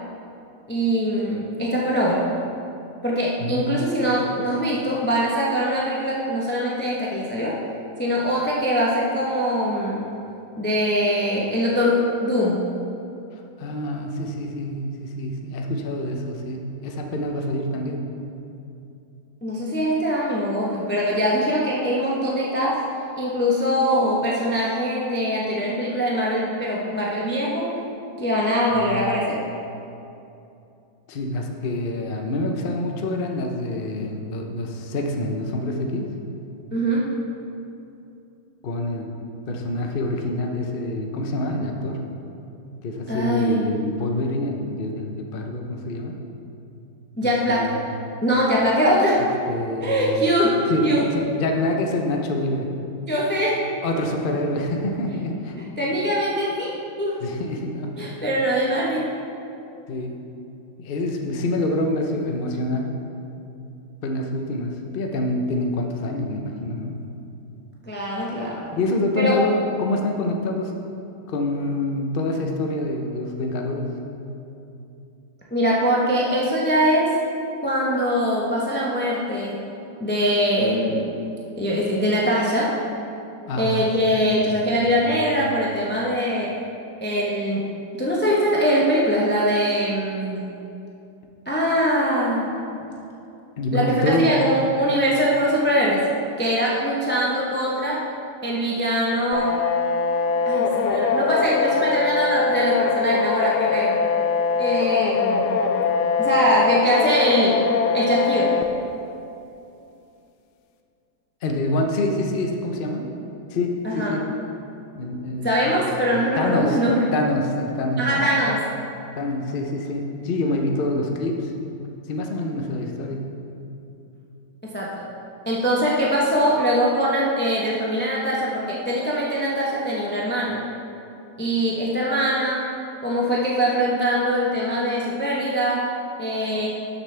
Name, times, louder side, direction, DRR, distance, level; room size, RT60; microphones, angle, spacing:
voice 1, 0.7-2.2 3.0-7.6 8.0-10.1 10.6-12.6 19.4-22.8 23.2-27.7 28.2-29.4 36.7-37.1 43.1-43.7 47.2-47.8 48.2-49.2 49.8-51.1 53.1-53.6 55.1-55.2 55.6-56.7 57.0-57.2 58.0-59.1 67.8-68.7 69.1-69.4 75.5-77.1 77.6-79.6 80.0-81.1 81.6-82.7 83.6-86.5 87.0-87.7 87.9-90.4 91.5-92.5 93.7-96.0 96.4-98.0 98.4-99.6 100.5-104.0 104.6-105.6 106.2-107.6 107.9-108.6 113.8-114.1 115.4-117.1 118.0-118.6 124.6-125.0 125.5-130.6 131.4-132.6 133.0-135.9 136.2-136.7, equal, 10° left, -5 dB, 0.7 m, -22 dB
voice 2, 3.4-3.8 13.6-18.1 28.8-29.1 31.1-36.1 38.6-39.1 39.5-42.0 42.8-46.2 47.2-47.8 49.5-50.3 50.7-50.9 51.1-52.7 53.8-55.6 57.2-58.2 59.9-60.2 60.8-63.0 64.0-67.0 68.7-70.7 71.3-74.0 83.5-83.9 85.1-85.3 93.6-94.4 111.4-113.1 113.5-114.2 115.0-115.5 116.4-116.8 117.1-118.2 119.1-121.5 122.1-123.2, left 1 dB, 50° left, 2 dB, 0.6 m, -26 dB
sound 1, 99.3-108.6, left 5 dB, 70° left, 1.1 m, -22 dB
12.5 x 7.2 x 3.4 m, 2.7 s
omnidirectional pair, 1.9 m